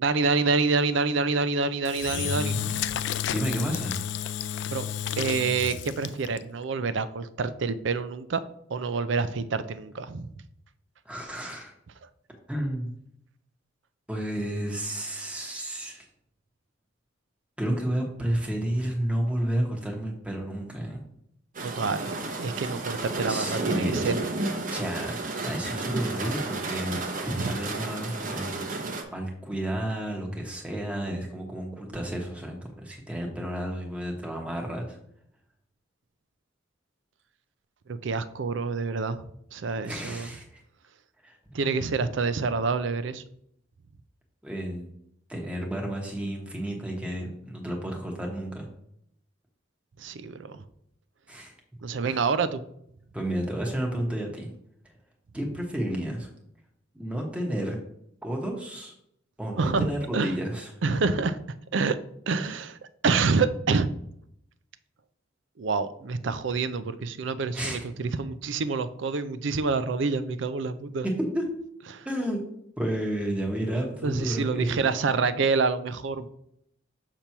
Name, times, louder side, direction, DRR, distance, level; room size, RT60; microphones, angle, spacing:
voice 1, 0.0-2.9 4.7-4.8 5.2-8.4 8.7-10.3 21.6-24.1 27.4-27.6 37.9-40.3 41.5-43.2 50.0-50.6 51.8-52.6 59.6-59.9 60.1-60.3 60.8-61.4 61.7-62.0 62.3-62.8 63.0-63.9 65.6-71.1 71.9-72.1 74.0-76.3, right 4 dB, 65° right, 13 dB, 0.5 m, -27 dB
Engine / Drill, 1.8-6.4, left 9 dB, 60° left, 0.3 m, -31 dB
voice 2, 3.3-3.9 11.0-11.7 12.5-12.9 14.1-16.1 17.6-21.0 23.3-24.3 24.7-28.7 29.1-35.0 39.8-40.6 41.2-41.4 44.4-44.9 45.3-48.7 51.3-51.5 52.0-52.2 53.1-54.5 55.3-56.3 56.9-57.8 58.2-58.9 59.4-60.7 67.5-67.9 71.0-71.5 72.0-72.5 72.8-74.8, right 1 dB, 5° right, 0 dB, 1.1 m, -31 dB
sound 1, 21.5-29.0, right 2 dB, 40° right, 0.9 m, -32 dB
6.8 x 2.9 x 5.8 m, 0.73 s
head